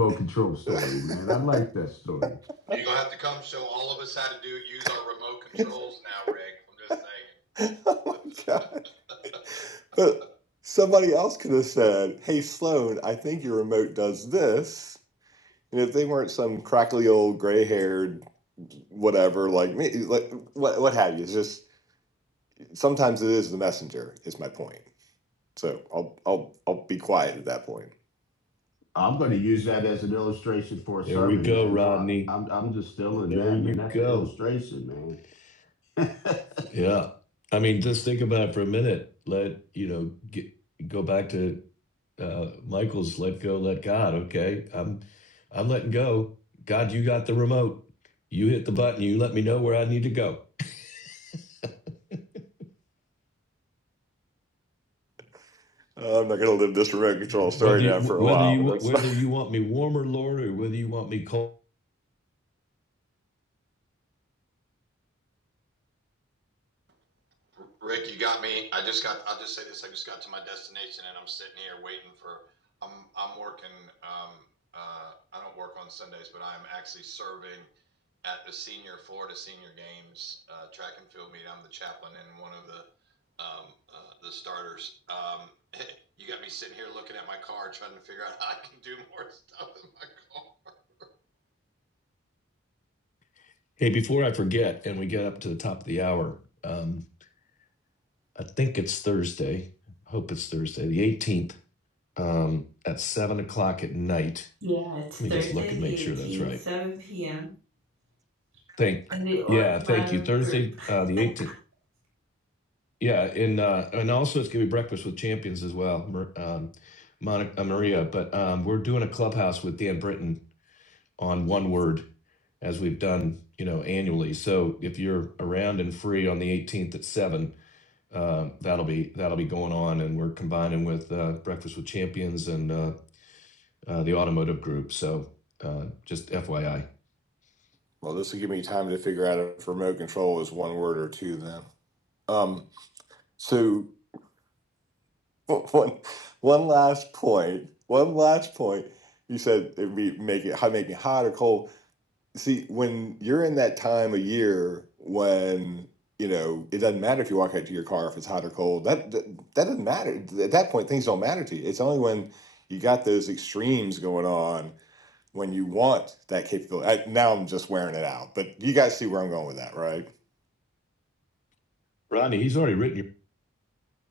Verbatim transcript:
control story, man. I like that story. You're gonna have to come show all of us how to do use our remote controls now, Rick. I'm just saying. Oh my God. But somebody else could have said, "Hey Sloan, I think your remote does this." And if they weren't some crackly old gray-haired whatever, like me, like what what have you, it's just sometimes it is the messenger. Is my point. So I'll I'll I'll be quiet at that point. I'm going to use that as an illustration for a There we sermon, go, man. Rodney. I'm I'm just stealing There that, you man. That's an go. illustration, man. Yeah. I mean, just think about it for a minute. Let, you know, get, go back to uh, Michael's let go, let God. Okay. I'm, I'm letting go. God, you got the remote. You hit the button. You let me know where I need to go. Uh, I'm not going to live this remote control story Whether now you, for a whether while. you, That's whether you want me warmer, Lord, or whether you want me cold. Rick, you got me. I just got, I'll just say this. I just got to my destination and I'm sitting here waiting for, I'm, I'm working, um, uh, I don't work on Sundays, but I'm actually serving at the senior Florida Senior Games uh, track and field meet. I'm the chaplain and one of the, um, uh, the starters. Um, you got me sitting here looking at my car, trying to figure out how I can do more stuff in my car. Hey, before I forget, and we get up to the top of the hour, um, I think it's Thursday. I hope it's Thursday, the eighteenth, um, at seven o'clock at night. Yeah, it's Let me just look Thursday and the make sure that's eighteenth, right. seven p.m. Thank, And the yeah, thank you. Orphan Thursday, group. uh, the eighteenth. Yeah, and uh, and also it's gonna be Breakfast with Champions as well, Mar- um, Monica, uh, Maria. But um, we're doing a clubhouse with Dan Britton on One Word, as we've done, you know, annually. So if you're around and free on the eighteenth at seven, uh, that'll be that'll be going on, and we're combining with uh, Breakfast with Champions and uh, uh, the Automotive Group. So uh, just F Y I. Well, this will give me time to figure out if remote control is one word or two then. Um, so one one last point. One last point. You said it'd be make it make it hot or cold. See, when you're in that time of year when, you know, it doesn't matter if you walk out to your car if it's hot or cold. That that, that doesn't matter. At that point, things don't matter to you. It's only when you got those extremes going on when you want that capability. I, now I'm just wearing it out, but you guys see where I'm going with that, right? Ronnie, he's already written your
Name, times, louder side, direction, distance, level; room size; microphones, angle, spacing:
voice 1, 0.0-2.3 28.9-35.2 36.0-36.4, left 3 dB, 85° left, 0.9 m, -27 dB
voice 2, 0.7-1.6 2.2-2.3 2.7-2.8 4.8-4.9 5.5-5.7 6.3-6.4 6.9-7.0 7.6-8.8 9.5-10.2 10.6-15.0 15.7-18.2 18.6-21.6 22.7-24.8 25.6-27.9 56.0-59.2 138.0-141.6 142.3-142.9 143.4-143.8 145.5-148.9 149.3-151.7 152.3-155.9 156.2-164.7 165.3-170.0, right 1 dB, 15° right, 0.7 m, -25 dB
voice 3, 2.7-6.5 6.8-7.2 67.6-72.4 72.8-74.4 74.7-77.7 78.2-82.8 83.4-88.6 88.8-90.4, right 4 dB, 50° right, 1.9 m, -36 dB
voice 4, 31.1-32.3 33.1-34.3 36.7-37.1 37.5-40.4 40.8-41.6 42.2-45.0 45.5-46.3 46.7-47.7 48.3-51.7 57.6-61.5 93.8-96.4 96.6-97.0 98.4-99.7 100.1-101.5 102.2-104.5 105.2-106.6 108.8-109.0 109.5-111.5 113.0-120.4 121.2-122.0 122.6-127.5 128.1-132.9 133.3-133.5 133.9-135.2 135.6-136.8 172.1-173.0, left 2 dB, 35° left, 0.8 m, -27 dB
voice 5, 104.6-107.5 109.1-110.9, equal, 90° right, 7.9 m, -31 dB
14.5 x 12.5 x 3.0 m
head